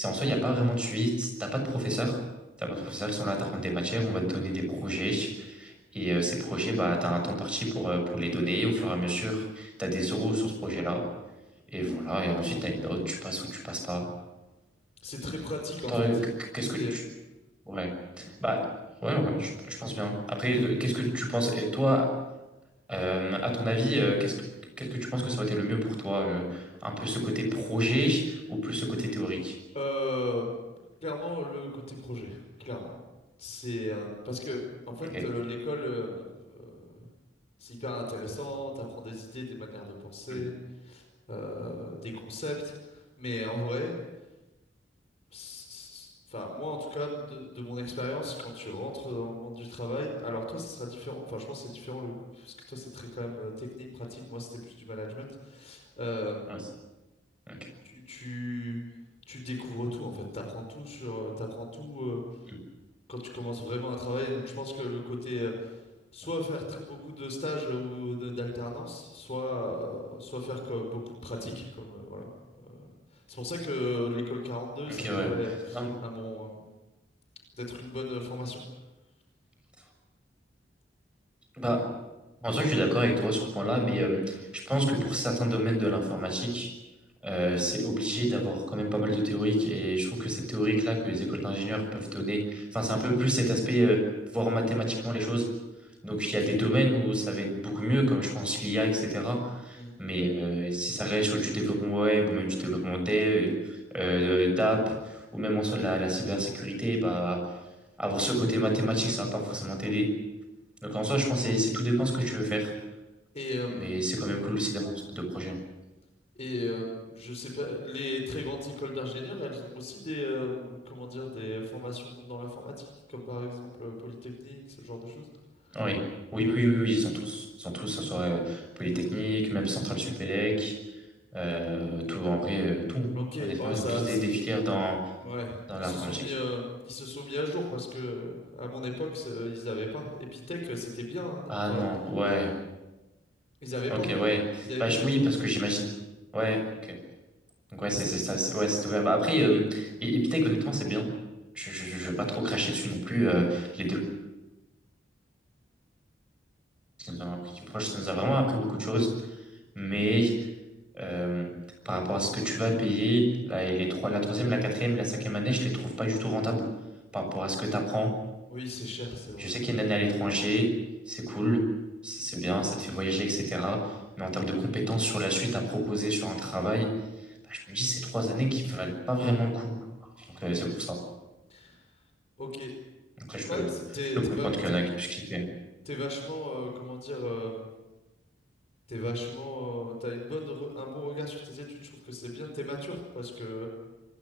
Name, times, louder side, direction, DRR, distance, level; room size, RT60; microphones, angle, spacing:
voice 1, 0.0-2.2 2.6-11.1 11.7-14.1 15.9-16.3 16.5-17.0 17.7-17.9 18.2-18.6 19.0-22.2 22.9-24.4 24.8-29.5 35.0-35.2 40.3-40.4 56.5-56.6 57.5-57.7 62.5-62.6 71.4-71.5 74.9-75.3 75.7-75.9 81.5-81.9 82.4-86.7 87.2-94.1 94.3-95.5 96.0-107.5 108.0-110.1 110.8-112.7 113.7-115.6 125.7-126.0 126.3-130.8 131.3-135.0 135.7-136.2 141.5-142.5 143.9-145.9 146.3-147.0 147.7-151.1 151.5-154.0 157.0-159.4 159.7-160.3 160.9-161.5 161.8-166.7 167.1-168.2 169.4-170.7 171.1-171.7 172.0-176.9 177.5-179.8 180.2-181.0 183.2-183.8 184.2-185.4, equal, 5° right, 2 dB, 6.8 m, -29 dB
voice 2, 15.0-16.1 16.6-16.9 29.7-30.6 31.0-33.0 33.4-34.6 34.9-37.1 37.6-40.5 40.8-43.9 45.3-56.6 57.8-58.8 59.3-62.2 63.1-65.8 66.1-72.3 72.6-76.6 77.6-78.6 96.4-96.5 99.8-99.9 113.3-114.1 116.3-125.3 133.1-134.2 135.2-141.9 143.6-144.1 144.6-145.2 147.9-148.0 168.5-169.5 180.4-180.7 181.5-181.8 182.4-182.7 183.4-184.5 185.8-187.7 188.9-193.7, left 1 dB, 40° left, 4 dB, 5.0 m, -36 dB
26.5 x 22.0 x 6.6 m, 1.0 s
head